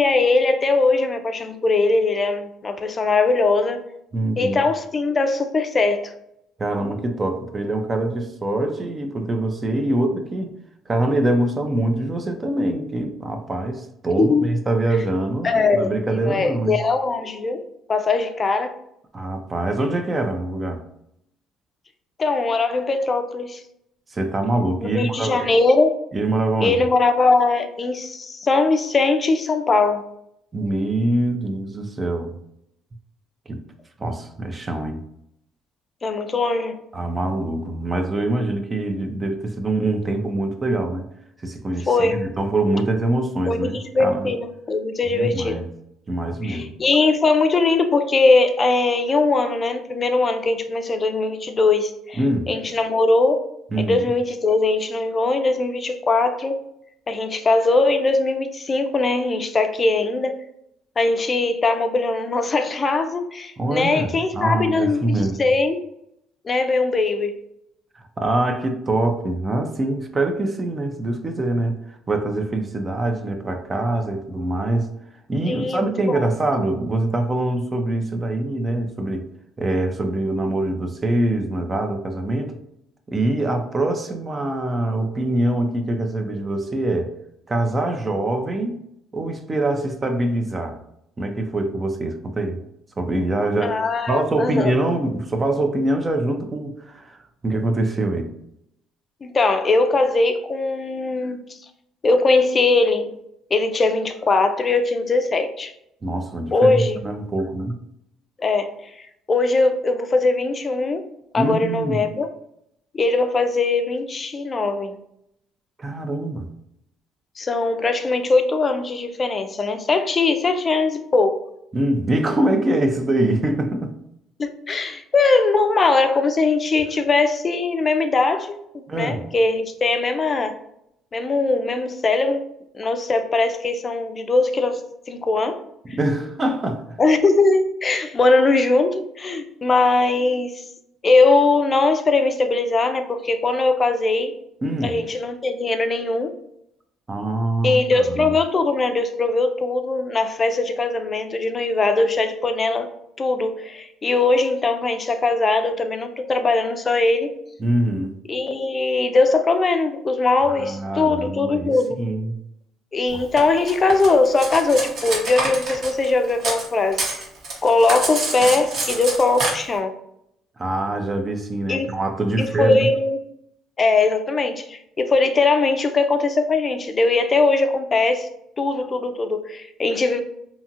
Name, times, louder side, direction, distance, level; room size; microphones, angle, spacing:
voice 1, 0.0-3.8 4.4-6.1 14.2-14.5 15.4-15.9 16.2-17.6 17.9-18.7 22.2-23.6 24.8-25.9 26.6-30.0 36.0-36.8 41.9-42.3 43.4-45.6 46.4-52.2 52.5-53.4 53.8-56.6 57.1-60.4 61.0-65.8 66.4-67.4 75.5-76.2 93.6-94.7 99.2-101.4 102.0-103.2 103.5-105.7 106.5-107.0 108.4-108.9 109.3-111.0 111.3-112.3 112.9-115.0 117.4-121.5 124.4-128.6 128.9-130.6 131.1-132.5 132.7-135.6 137.0-140.6 141.0-144.4 144.8-146.3 147.6-152.9 153.2-157.3 158.3-162.0 162.9-167.1 167.6-169.9 171.7-171.9 172.4-173.2 173.8-178.3 178.6-180.2, left 3 dB, 35° left, 0.4 m, -20 dB
voice 2, 4.1-4.6 6.6-10.5 10.9-16.8 19.1-20.8 24.1-25.5 26.1-26.8 30.5-32.3 33.5-33.6 34.0-35.0 36.9-41.1 41.4-44.3 45.1-45.7 46.1-46.7 52.2-52.5 53.7-54.1 63.6-65.4 68.2-74.9 75.3-79.3 79.6-82.5 83.1-87.1 87.5-88.8 89.1-90.8 91.2-92.6 93.0-93.8 94.1-98.3 106.0-107.8 111.4-112.0 115.8-116.5 121.7-124.0 128.9-129.2 135.8-137.0 144.6-145.0 147.1-148.4 157.6-158.1 160.5-162.4 163.1-163.2 170.6-172.9, right 2 dB, 25° right, 0.4 m, -24 dB
Cutlery silverware, 163.4-166.7 166.9-169.5, right 2 dB, 55° right, 1.0 m, -26 dB
2.8 x 2.4 x 2.7 m
supercardioid pair, 85°, 0 cm